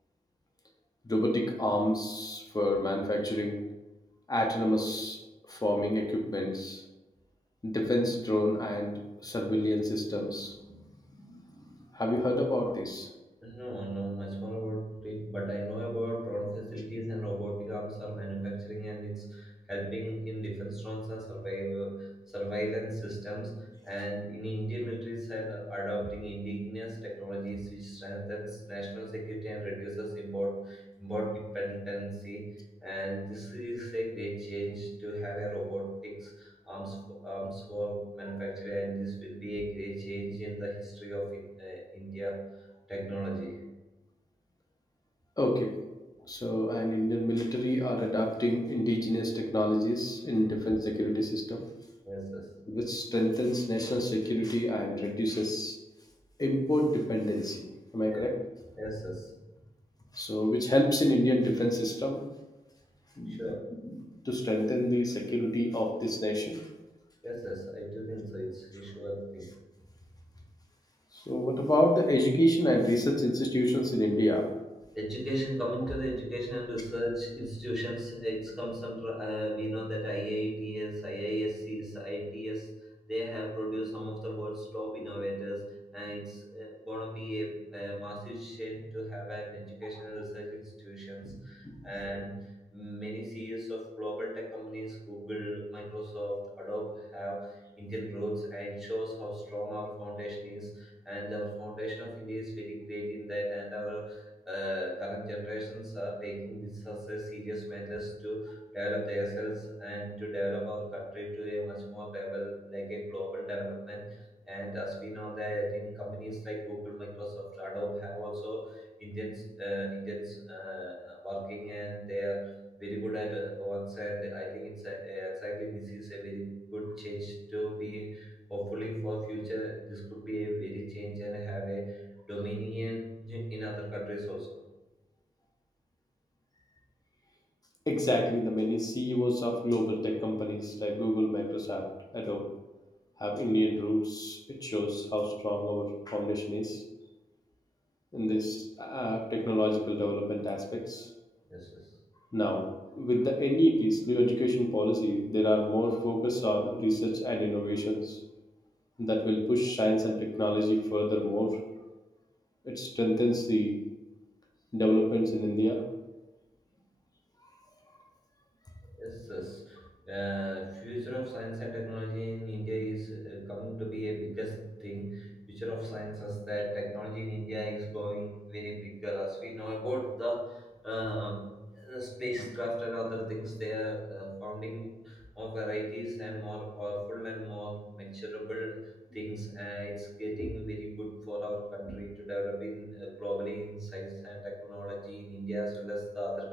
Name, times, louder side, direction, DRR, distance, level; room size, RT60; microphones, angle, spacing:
voice 1, 1.0-3.6 4.3-5.2 5.5-6.8 7.6-10.7 11.1-13.1 38.2-38.4 45.4-45.8 46.3-51.6 52.7-55.8 56.4-57.7 57.9-58.3 60.1-62.2 63.2-63.4 64.2-66.6 71.1-74.5 91.2-91.4 91.6-91.7 137.9-141.9 142.1-142.5 143.2-146.8 148.1-151.1 152.3-152.7 153.0-158.2 159.0-161.6 162.6-163.8 164.7-165.8, equal, 25° left, 1 dB, 0.7 m, -28 dB
voice 2, 13.4-42.6 42.9-43.6 50.4-50.5 52.0-52.5 58.1-58.2 58.8-59.3 63.3-63.6 67.2-69.5 74.9-82.7 83.1-85.6 85.9-122.5 122.8-134.6 148.3-148.4 151.5-151.9 169.0-196.5, equal, 5° right, -6 dB, 1.3 m, -37 dB
4.0 x 2.8 x 2.5 m, 1.1 s
cardioid pair, 45°, 15 cm